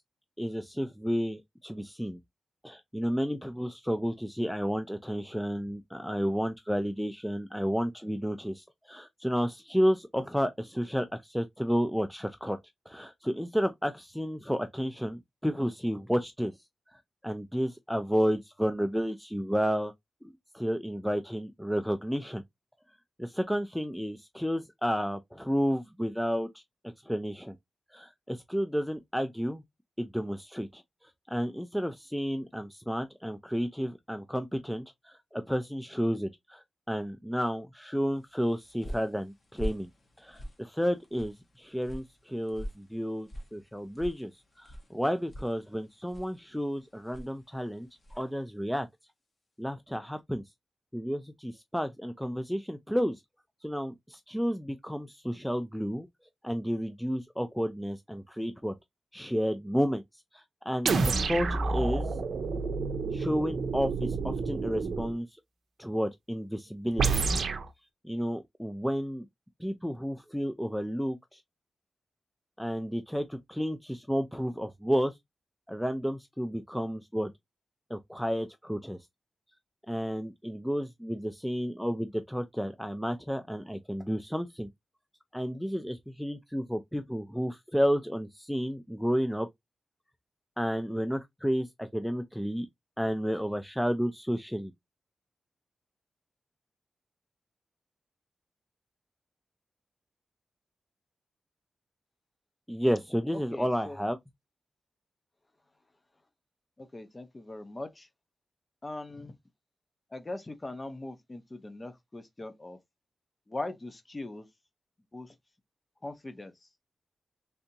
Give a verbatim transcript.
is a safe way to be seen. You know, many people struggle to say, I want attention, I want validation, I want to be noticed. So now skills offer a social acceptable what shortcut. So instead of asking for attention, people say, watch this. And this avoids vulnerability while still inviting recognition. The second thing is skills are proved without explanation. A skill doesn't argue, it demonstrates. And instead of saying, I'm smart, I'm creative, I'm competent, a person shows it. And now showing feels safer than claiming. The third is sharing skills build social bridges. Why? Because when someone shows a random talent, others react. Laughter happens, curiosity sparks, and conversation flows. So now skills become social glue and they reduce awkwardness and create what? Shared moments. And the fourth is showing off is often a response to what? Invisibility. You know, when people who feel overlooked and they try to cling to small proof of worth, a random skill becomes what? A quiet protest. And it goes with the saying or with the thought that I matter and I can do something. And this is especially true for people who felt unseen growing up and were not praised academically and were overshadowed socially. Yes, so this is Okay, all I so have. okay, thank you very much. And I guess we can now move into the next question of why do skills boost confidence?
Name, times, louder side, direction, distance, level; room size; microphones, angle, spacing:
voice 1, 0.4-2.2 2.6-12.6 12.9-16.5 16.9-19.9 20.5-22.4 23.2-26.6 27.0-27.6 27.9-29.6 30.0-39.9 40.2-44.3 44.6-48.9 49.6-50.4 50.9-53.2 53.6-56.1 56.4-58.7 59.1-60.0 60.3-62.1 63.1-65.3 65.8-67.3 68.0-69.3 69.6-71.4 72.6-75.1 75.7-77.3 77.9-79.0 79.9-84.7 85.3-89.5 90.6-92.7 93.0-94.7 102.7-104.2, equal, ahead, 0.4 m, -31 dB
sound 1, 38.3-48.4, equal, 45° left, 1.0 m, -44 dB
sound 2, 60.9-65.2 67.0-67.7, right 4 dB, 80° right, 0.5 m, -29 dB
voice 2, 103.5-104.0 106.8-108.1 108.8-109.3 110.1-112.8 113.5-114.5 115.1-115.3 116.0-116.5, left 2 dB, 30° left, 0.7 m, -40 dB
3.4 x 2.7 x 2.6 m
cardioid pair, 75°, 0 cm